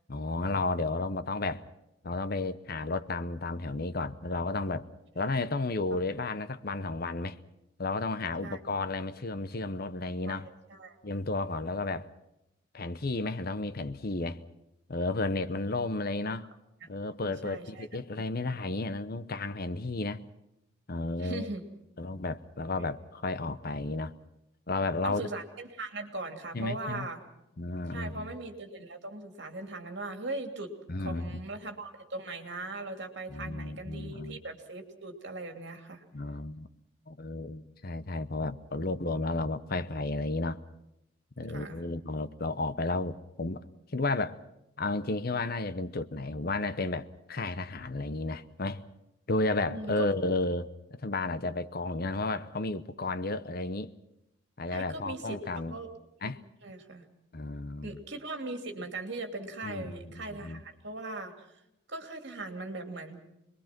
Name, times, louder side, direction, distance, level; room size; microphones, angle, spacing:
voice 1, 0.1-1.6 2.0-4.8 5.1-7.4 7.8-10.5 11.0-12.1 12.7-14.4 14.9-16.5 16.9-20.2 20.9-21.5 22.0-24.1 24.7-25.2 26.5-27.1 27.6-28.3 30.9-31.3 33.3-34.4 36.1-36.7 37.1-40.6 41.4-43.6 43.9-44.4 44.8-48.8 49.3-50.7 51.0-53.9 54.6-55.8 56.2-56.4 57.3-58.0 59.6-60.0 60.2-60.6, left 2 dB, 50° left, 0.9 m, -32 dB
voice 2, 10.3-11.0 16.8-16.9 17.2-17.9 18.4-18.6 21.2-21.6 25.0-27.2 27.9-30.7 31.0-36.0 41.5-41.8 49.7-50.1 54.7-55.4 55.7-55.9 56.2-56.3 56.6-57.1 57.8-61.6 61.9-63.2, right 2 dB, 55° right, 2.9 m, -39 dB
26.0 x 21.5 x 6.0 m
head